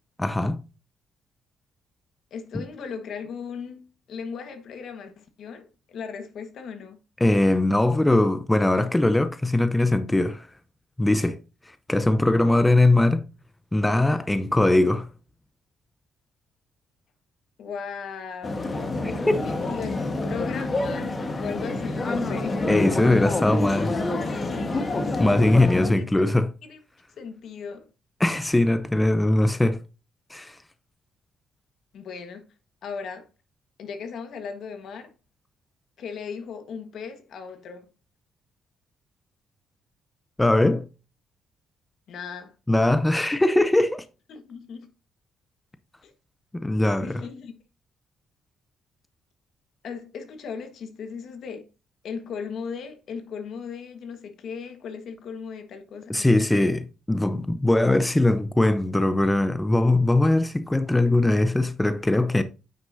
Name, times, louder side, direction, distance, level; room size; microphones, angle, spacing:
voice 1, 0.2-0.6 7.2-10.5 11.0-11.4 11.9-13.2 13.7-15.1 19.0-19.4 22.7-24.0 25.2-26.5 28.2-29.8 30.3-30.6 40.4-40.9 42.7-44.0 46.5-47.2 56.1-62.4, left 2 dB, 10° left, 0.6 m, -21 dB
voice 2, 2.3-7.0 17.6-18.6 19.3-22.6 25.9-26.8 27.2-27.9 31.9-32.5 32.8-33.3 33.8-35.1 36.0-37.9 42.1-42.5 44.3-44.9 46.0-46.1 46.7-47.5 49.8-51.7 52.0-56.5, left 6 dB, 70° left, 1.4 m, -37 dB
sound 1, 18.4-25.9, left 2 dB, 35° left, 1.4 m, -27 dB
9.2 x 6.0 x 2.7 m
cardioid pair, 90°, 0 cm